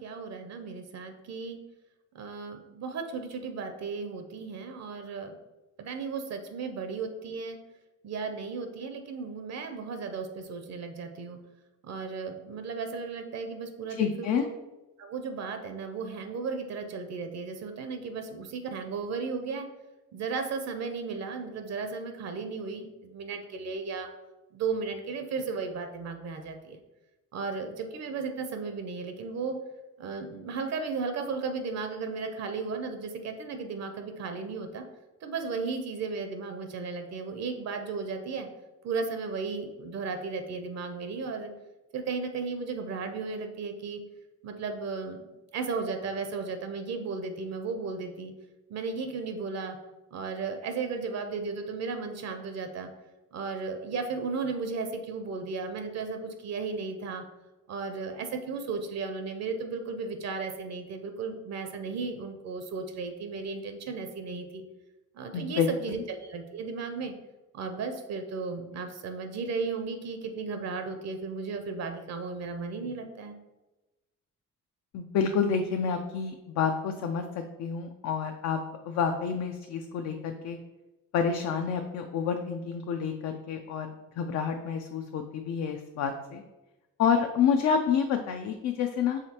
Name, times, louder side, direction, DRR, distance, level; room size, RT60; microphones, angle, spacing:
voice 1, 0.0-1.6 2.1-5.4 5.8-7.6 8.0-11.4 11.8-14.5 15.0-19.7 20.1-24.1 24.5-26.8 27.3-29.6 30.0-34.9 35.2-38.5 38.8-41.5 41.9-44.0 44.4-45.3 45.5-48.3 48.7-49.8 50.1-52.9 53.3-57.2 57.7-64.6 65.1-67.1 67.5-73.4, right 4 dB, 60° right, 6 dB, 0.6 m, -35 dB
voice 2, 14.0-14.5 65.3-65.7 74.9-80.6 81.1-86.4 87.0-89.2, left 6 dB, 65° left, 6 dB, 0.4 m, -29 dB
4.9 x 3.2 x 2.8 m, 1.1 s
cardioid pair, 90°, 30 cm